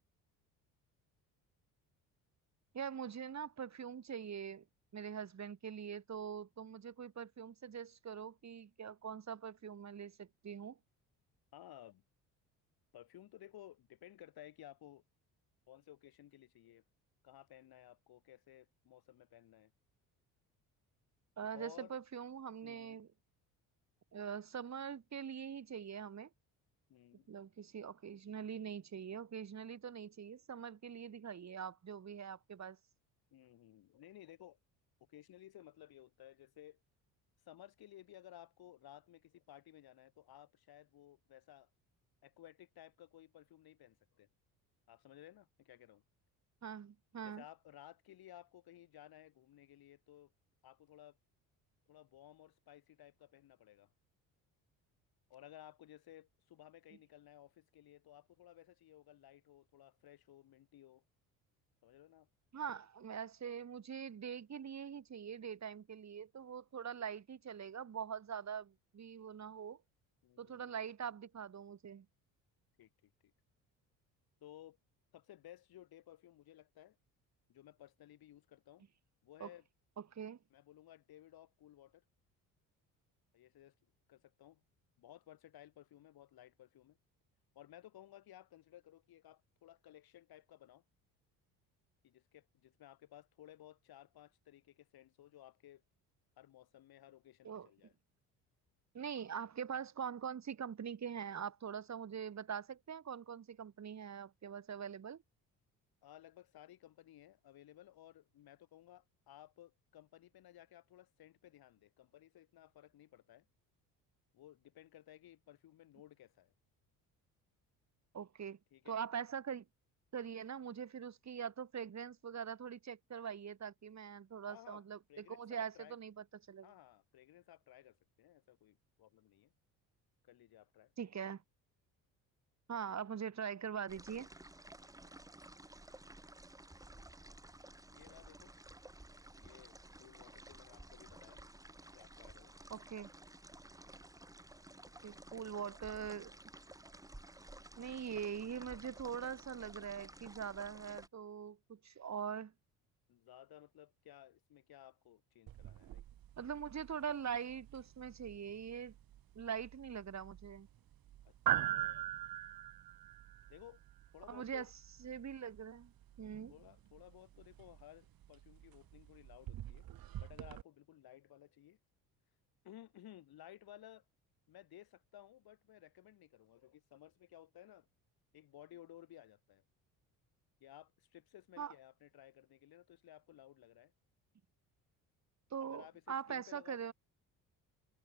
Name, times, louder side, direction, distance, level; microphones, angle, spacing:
voice 1, 2.7-4.6 4.9-10.8 21.4-23.1 24.1-26.3 27.3-32.8 46.6-47.4 62.5-69.8 70.4-72.1 79.4-79.5 80.1-80.4 97.4-97.7 98.9-105.2 118.1-118.6 118.9-119.6 120.1-126.7 131.0-131.4 132.7-134.3 142.7-143.1 145.0-146.3 147.8-152.5 156.4-158.9 159.4-160.7 164.3-164.7 165.0-165.9 166.2-166.5 181.6-181.7 185.5-186.9, right 7 dB, 45° right, 4.2 m, -43 dB
voice 2, 11.5-12.0 12.9-15.0 15.7-16.8 17.2-19.7 21.5-22.0 22.6-23.1 26.9-27.3 33.3-34.6 35.1-36.8 37.5-41.7 42.2-44.3 44.9-46.0 47.2-50.3 50.6-51.2 51.9-53.9 55.3-61.0 61.8-62.3 70.2-70.9 72.8-73.3 74.4-74.8 75.1-77.0 77.5-78.8 79.2-79.7 80.5-82.0 83.3-83.8 84.1-84.6 85.0-87.0 87.6-90.8 92.0-95.8 96.4-97.9 106.0-113.5 114.3-116.5 118.7-119.0 124.5-126.0 126.6-129.5 130.2-130.9 135.0-135.1 137.9-138.5 139.3-141.4 141.9-142.5 153.1-156.0 161.2-162.1 163.5-163.8 164.1-164.7 166.2-169.9 170.2-171.8 172.6-174.1 174.5-177.9 178.3-179.6 180.6-183.9 185.6-186.0 186.3-186.9, left 13 dB, 65° left, 6.9 m, -58 dB
sound 1, 133.9-151.1, right 1 dB, 10° right, 6.6 m, -55 dB
sound 2, 155.5-170.6, right 12 dB, 60° right, 2.5 m, -43 dB
supercardioid pair, 80°, 39 cm